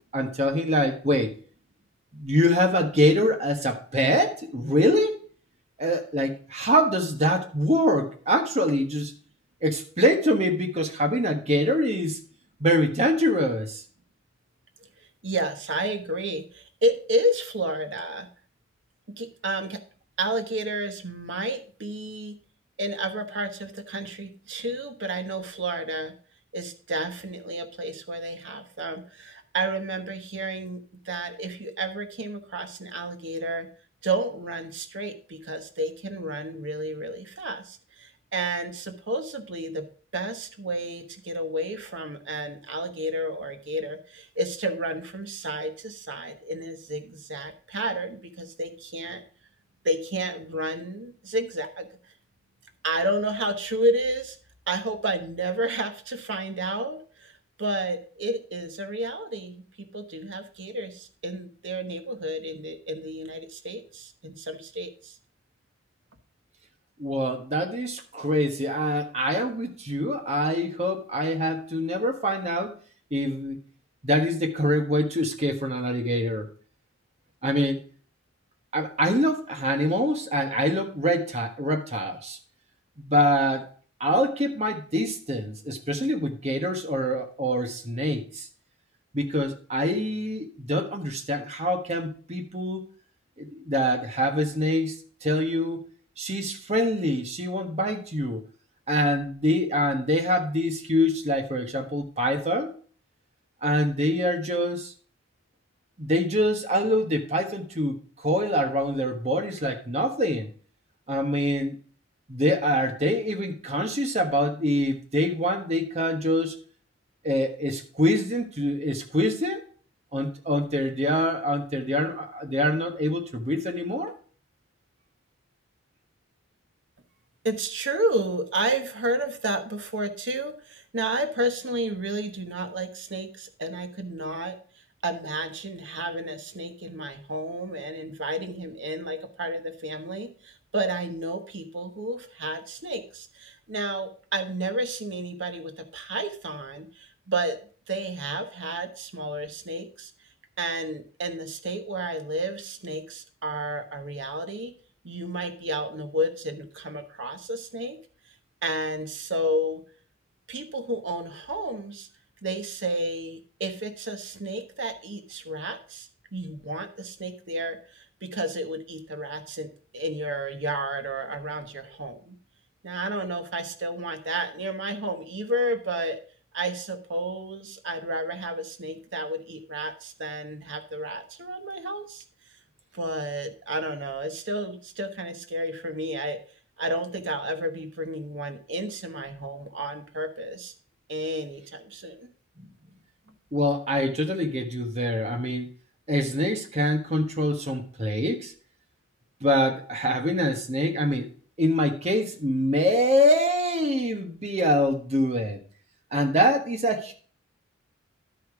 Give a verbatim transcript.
until he like, wait, you have a gator as a pet? Really? Uh, like, how does that work? Actually, just explain to me because having a gator is very dangerous. Yes, I agree. It is Florida. G- Um, alligators might be in other parts of the country too, but I know Florida is definitely a place where they have them. I remember hearing that if you ever came across an alligator, don't run straight because they can run really, really fast. And supposedly, the best way to get away from an alligator or a gator is to run from side to side in a zigzag pattern because they can't they can't run zigzag. I don't know how true it is. I hope I never have to find out, but it is a reality. People do have gators in their neighborhood in the in the United States, in some states. Well, that is crazy. And I am with you. I hope I have to never find out if that is the correct way to escape from an alligator. I mean, I, I love animals and I love repti- reptiles, but I'll keep my distance, especially with gators or, or snakes, because I don't understand how can people that have snakes tell you she's friendly, she won't bite you, and they and they have this huge, like for example, python, and they are just they just allow the python to coil around their bodies like nothing. I mean, they are they even conscious about if they want they can just uh, squeeze them to uh, squeeze them un- until they are until they are they are not able to breathe anymore. It's true. I've heard of that before too. Now, I personally really do not like snakes, and I could not imagine having a snake in my home and inviting him in like a part of the family. But I know people who've had snakes. Now, I've never seen anybody with a python, but they have had smaller snakes. And in the state where I live, snakes are a reality. You might be out in the woods and come across a snake. And so people who own homes, they say if it's a snake that eats rats, you want the snake there because it would eat the rats in, in your yard or around your home. Now, I don't know if I still want that near my home either, but I suppose I'd rather have a snake that would eat rats than have the rats around my house. But I don't know. It's still still kind of scary for me. I I don't think I'll ever be bringing one into my home on purpose anytime soon. Well, I totally get you there. I mean, uh, snakes can control some plagues, but having a snake, I mean, in my case, maybe I'll do it. And that is a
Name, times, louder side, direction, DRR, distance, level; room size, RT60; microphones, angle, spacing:
voice 1, 0.1-1.3 2.1-5.2 5.8-9.1 9.6-12.2 12.6-13.8 67.0-72.7 73.1-73.6 74.0-76.5 77.4-77.8 78.7-82.4 83.0-83.7 84.0-88.5 89.1-92.9 93.4-94.9 95.2-95.9 96.2-98.4 98.9-102.7 103.6-104.9 106.0-108.0 108.2-110.5 111.1-111.8 112.3-116.5 117.2-119.6 120.1-124.1 193.5-195.7 196.1-198.5 199.4-201.3 201.6-205.6 206.1-207.1, equal, 35° right, 5 dB, 1.3 m, -25 dB
voice 2, 15.2-18.3 19.2-19.8 20.2-22.4 22.8-26.1 26.5-33.7 34.0-39.8 40.1-49.2 49.8-51.9 52.8-54.4 54.7-57.3 57.6-65.2 127.4-134.6 135.0-147.6 147.9-150.1 150.6-154.7 155.0-158.0 158.6-159.8 160.5-162.1 162.4-172.4 172.8-176.2 176.5-182.2 182.9-186.4 186.8-190.7 191.1-192.3, right 1 dB, 90° right, 8 dB, 1.2 m, -31 dB
11.5 x 5.0 x 4.9 m, 0.41 s
head